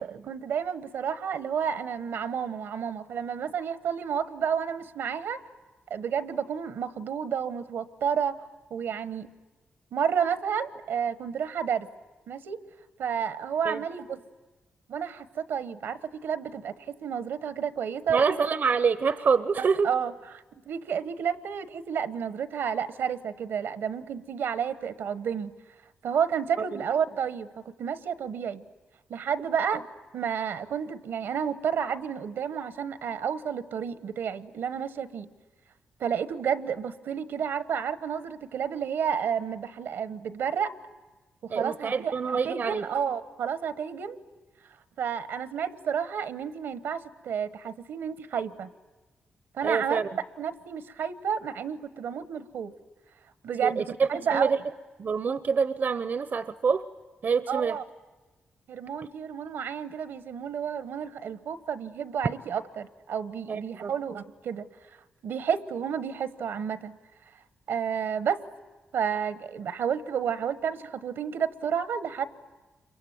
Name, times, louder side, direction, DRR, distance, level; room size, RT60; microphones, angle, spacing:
voice 1, 0.0-5.4 5.9-8.3 8.7-9.3 9.9-11.9 12.3-12.6 13.0-14.2 14.9-18.2 19.6-25.5 26.0-27.5 27.8-28.6 29.1-29.9 30.1-35.3 36.0-40.7 41.4-44.2 45.0-48.7 49.5-50.0 50.4-52.7 53.4-54.6 57.5-57.8 58.7-65.0 65.2-66.9 67.7-68.4 68.9-72.3, right 7 dB, 80° right, 13 dB, 1.1 m, -31 dB
voice 2, 18.1-19.9 26.6-26.8 41.5-42.8 49.6-50.1 53.6-54.6 55.0-56.8 57.2-57.8 63.5-63.9, right 5 dB, 55° right, 14 dB, 0.8 m, -26 dB
27.0 x 23.5 x 9.3 m, 1.2 s
supercardioid pair, 55°, 4 cm